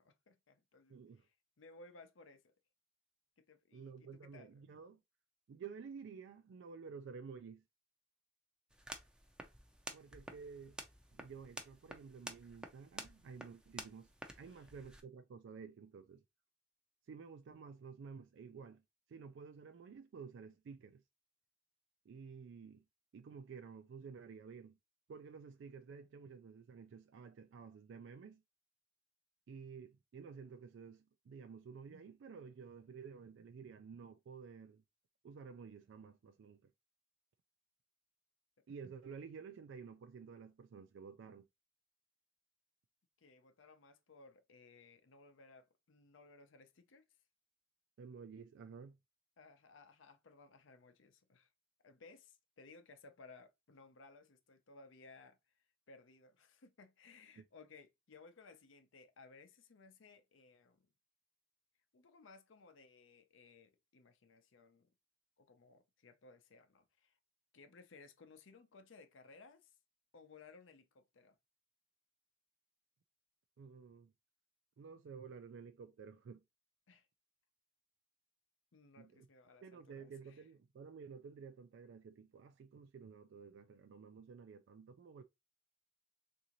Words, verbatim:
Entonces, Mm, me voy más por eso. ¿Qué te- y, No, ¿Y pues tú qué a mí, tal? yo, yo elegiría no volver a usar emojis. Porque es que yo entro, por ejemplo, en mi Instagram, hay muchísimos, hay más memes que otra cosa, de hecho, entonces, sí me gustan más los memes, e igual, si no puedo usar emojis, puedo usar stickers, y, y como quiera, no funcionaría bien, porque los stickers, de hecho, muchas veces están hechos a, base a bases de memes, y, y no siento que eso es, digamos, un hoyo ahí, pero yo definitivamente elegiría no poder usar emojis jamás, más nunca. Y eso lo eligió el ochenta y uno por ciento de las personas que votaron. Que votaron más por eh, no volver a, no volver a usar stickers. Emojis, ajá. Ajá, ajá, perdón, ajá, emojis. ¿Ves? Te digo que hasta para nombrarlos estoy todavía perdido. Ok, yo voy con la siguiente. A ver, este se me hace eh, un poco más como de eh, imaginación o como cierto deseo, ¿no? ¿Qué prefieres, conducir un coche de carreras o volar un helicóptero? Mm, no sé volar un helicóptero. No tienes miedo a las Que no sé, alturas. siento que no- para mí no tendría tanta gracia, tipo, así como si un auto de carrera, no me emocionaría tanto como volar.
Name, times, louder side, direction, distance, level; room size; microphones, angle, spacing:
voice 1, 0.0-2.5 3.4-4.7 14.4-14.7 43.2-47.0 49.4-51.5 51.8-60.9 61.9-64.9 65.4-67.2 67.5-69.8 70.1-71.4 76.9-77.1 78.7-80.5, left 3 dB, 75° left, 0.6 m, -61 dB
voice 2, 0.9-1.2 3.7-5.0 5.5-7.6 9.9-10.8 11.1-14.1 14.4-16.2 17.1-18.8 19.1-21.0 22.1-22.8 23.1-24.8 25.1-28.4 29.5-34.8 35.2-36.7 38.7-41.5 48.0-49.0 57.4-57.5 73.6-74.1 74.8-76.4 79.0-79.3 79.6-85.2, right 5 dB, 65° right, 0.3 m, -52 dB
sound 1, 8.7-15.0, right 1 dB, 5° right, 0.5 m, -51 dB
3.7 x 2.7 x 2.9 m
head